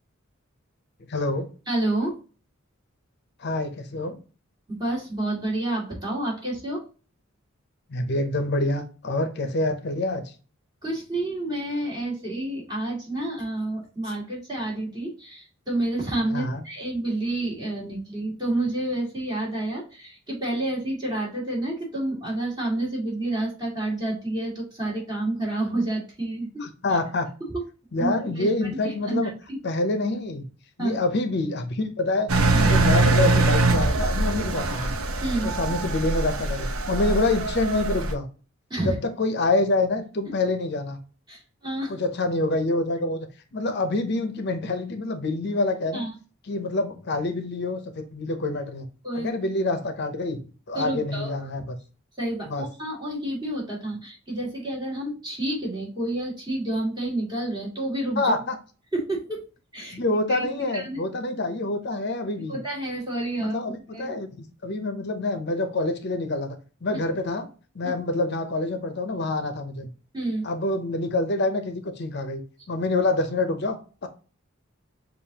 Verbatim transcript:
Hello. Hello. हाय, कैसे हो? बस बहुत बढ़िया। आप बताओ, आप कैसे हो? मैं भी एकदम बढ़िया। और कैसे याद कर लिया आज? कुछ नहीं, मैं ऐसे ही आज ना मार्केट से आ रही थी, तो मेरे सामने हाँ। से एक बिल्ली अ, निकली, तो मुझे वैसे ही याद आया कि पहले ऐसे ही चिढ़ाते थे ना कि तुम अगर सामने से बिल्ली रास्ता काट जाती है तो सारे काम खराब हो जाते हैं। यार, मुझे ये बचपन की इनफैक्ट याद मतलब आती। पहले नहीं, ये हाँ। अभी भी अभी भी पता है। जब मैं मतलब ऐसे बाइक चला रहा था अपनी मम्मी के साथ में, हम्म। तो सामने से बिल्ली ने रास्ता काट दिया और मैंने बोला इंस्टेंट वहीं पे रुक जाओ। जब तक कोई आए जाए ना, तुम पहले नहीं जाना। हाँ। कुछ अच्छा नहीं होगा, ये हो जाएगा वो हो जाएगा। मतलब अभी भी उनकी मेंटेलिटी, मतलब बिल्ली वाला क्या है ना, हाँ। कि मतलब काली बिल्ली हो सफेद बिल्ली हो कोई मैटर नहीं। कोई अगर बिल्ली रास्ता काट गई तो तो रुक आगे नहीं जाओ। जाना है बस। सही बात। और बस। हाँ, और ये भी होता था कि जैसे कि अगर हम छींक दें, कोई अगर छींक दे, हम कहीं निकल रहे हैं तो भी रुक जाओ। हाँ, ये कि होता कहीं नहीं है, निकलने होता नहीं था, ये होता है अभी भी। होता है। सॉरी, हाँ मतलब अभी होता पता है। है, अभी मैं मतलब मैं मैं जब कॉलेज के लिए निकल रहा था, मैं घर पे था। मैं मतलब जहाँ कॉलेज में पढ़ता हूँ ना, वहां आना था मुझे। हम्म। अब निकलते टाइम में किसी को छींक आ गई, मम्मी ने बोला दस मिनट रुक जाओ।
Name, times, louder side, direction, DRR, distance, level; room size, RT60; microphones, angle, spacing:
voice 1, 1.1-1.5 3.4-4.2 7.9-10.2 16.3-16.6 26.6-27.3 27.9-29.3 29.6-30.5 30.8-32.3 32.6-34.9 35.4-38.3 38.8-41.0 41.9-43.3 43.5-46.1 46.5-48.9 49.1-51.8 52.5-52.6 58.2-58.5 59.9-62.6 63.4-67.5 67.7-69.9 70.4-72.4 72.7-74.1, left 2 dB, 55° left, 8 dB, 0.7 m, -26 dB
voice 2, 1.7-2.2 4.7-6.9 10.8-26.7 28.0-28.5 28.8-29.6 30.8-31.0 32.5-32.7 35.2-35.5 38.7-39.0 41.3-42.0 45.9-46.1 49.0-49.3 50.7-51.3 52.2-58.3 58.9-59.4 59.7-60.0 60.3-60.4 60.7-61.0 62.5-64.1 66.9-67.0 67.8-67.9 70.1-70.4, right 1 dB, 20° right, -4 dB, 2.2 m, -29 dB
Engine, 32.3-38.1, right 2 dB, 85° right, 0.8 m, -23 dB
6.6 x 2.5 x 2.8 m, 0.36 s
head